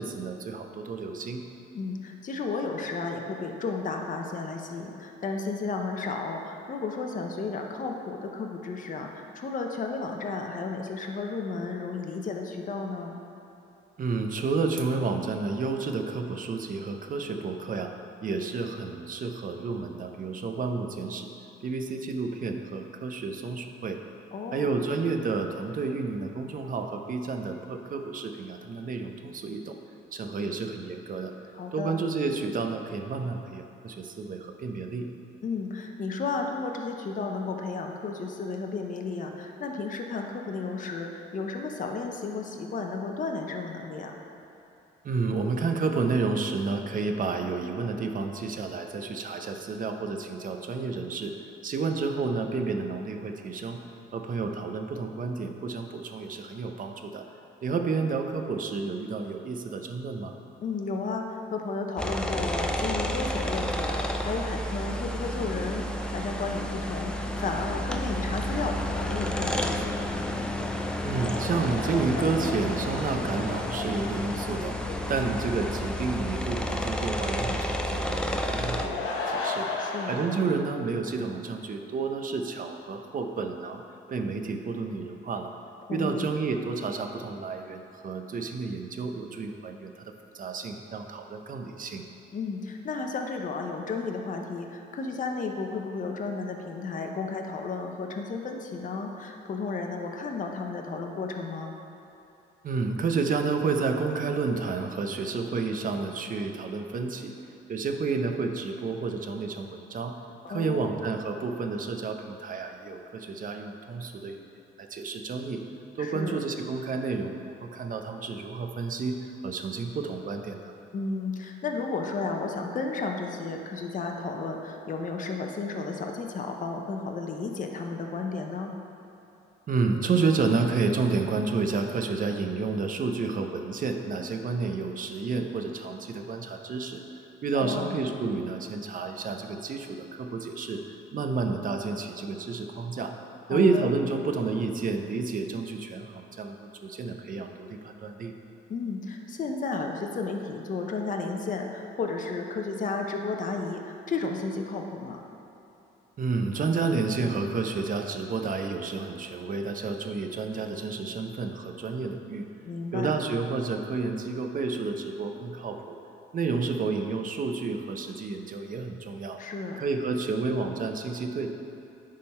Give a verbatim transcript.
子呢，最好多多留心。嗯，其实我有时啊也会被重大发现来吸引，但是信息量很少。如果说想学一点儿靠谱的科普知识啊，除了权威网站，还有哪些适合入门、容易理解的渠道呢？嗯，除了权威网站呢，优质的科普书籍和科学博客呀，也是很适合入门的。比如说《万物简史》、B B C 纪录片和科学松鼠会，还有哦，专业的团队运营的公众号和 B 站的科科普视频啊，他们的内容通俗易懂，审核也是很严格的。好的。多关注这些渠道呢，可以慢慢培养科学思维和辨别力。嗯，你说啊，通过这些渠道能够培养科学思维和辨别力啊，那平时看科普内容时，有什么小练习或习惯能够锻炼这种能力啊？嗯，我们看科普内容时呢，可以把有疑问的地方记下来，再去查一下资料或者请教专业人士。习惯之后呢，辨别的能力会提升，和朋友讨论不同观点，互相补充也是很有帮助的。你和别人聊科普时，有遇到有意思的争论吗？嗯，有啊，和朋友讨论过鲸鱼天选的问题，还有海豚会不会救人，大家观点不同，反而分辨查资料，讨论也很有意思。嗯，像鲸鱼搁浅、声呐感染是一个因素的，但这个疾病维度和中国的很难解释。海豚是，救人呢，没有系统的证据，多的是巧合或本能被媒体过度拟人化了。遇到同意。争议，多查查不同来源和最新的研究，有助于还原它的复杂性，让讨论更理性。嗯，那像这种啊有争议的话题，科学家内部会不会有专门的平台公开讨论和澄清分歧呢？普通人能够看到他们的讨论过程吗？嗯，科学家呢会在公开论坛和学术会议上呢去讨论分歧，有些会议呢会直播或者整理成文章。科研网哦，站和部分的社交平台啊，也有科学家用通俗的语言来解释争议。多关注这是，些公开内容，能够看到他们是如何分析和澄清不同观点的。嗯，那如果说呀，我想跟上这些科学家讨论，有没有适合新手的小技巧，帮我更好的理解他们的观点呢？嗯，初学者呢可以重点关注一下科学家引用的数据和文献，哪些观点有实验或者长期的观察知识。遇到生僻术语呢，先查一下这个基础的科普解释，慢慢的搭建起这个知识框架。留意讨好的。论中不同的意见，理解证据权衡，这样能够逐渐的培养独立判断力。嗯，现在啊，有些自媒体做专家连线，或者是科学家直播答疑，这种信息靠谱吗？嗯，专家连线和科学家直播答疑有时很权威，但是要注意专家的真实身份和专业领域。有大明白。学或者科研机构背书的直播更靠谱，内容是否引用数据和实际研究也很重要，可是，以和权威网站信息对比。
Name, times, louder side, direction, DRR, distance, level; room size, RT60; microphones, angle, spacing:
voice 1, 0.0-1.4 14.0-21.3 21.6-24.0 24.5-29.8 30.1-31.3 31.7-35.1 45.0-51.3 51.6-53.8 54.1-57.2 57.6-60.3 71.0-79.7 80.1-83.8 84.1-85.5 85.9-92.0 102.6-107.3 107.7-110.2 110.5-114.5 114.8-115.6 116.0-119.2 119.4-120.8 129.7-140.8 141.1-143.1 143.5-148.3 156.2-162.5 162.9-166.0 166.3-169.4 169.8-171.5, right 4 dB, 45° right, 5 dB, 0.6 m, -30 dB
voice 2, 1.7-13.2 24.3-24.7 31.5-31.9 35.4-44.2 60.6-70.1 79.8-80.1 85.9-86.3 92.3-101.8 110.4-110.9 116.0-116.4 120.9-128.7 137.5-138.0 143.5-143.9 148.7-155.2 162.6-163.1 169.4-169.8, left 4 dB, 40° left, 3 dB, 0.7 m, -33 dB
ceiling fan, 62.0-78.9, left 1 dB, 5° left, 0.4 m, -31 dB
sound 1, 71.1-80.5, left 3 dB, 85° left, 0.9 m, -37 dB
9.7 x 3.8 x 4.3 m, 2.8 s
cardioid pair, 90°, 20 cm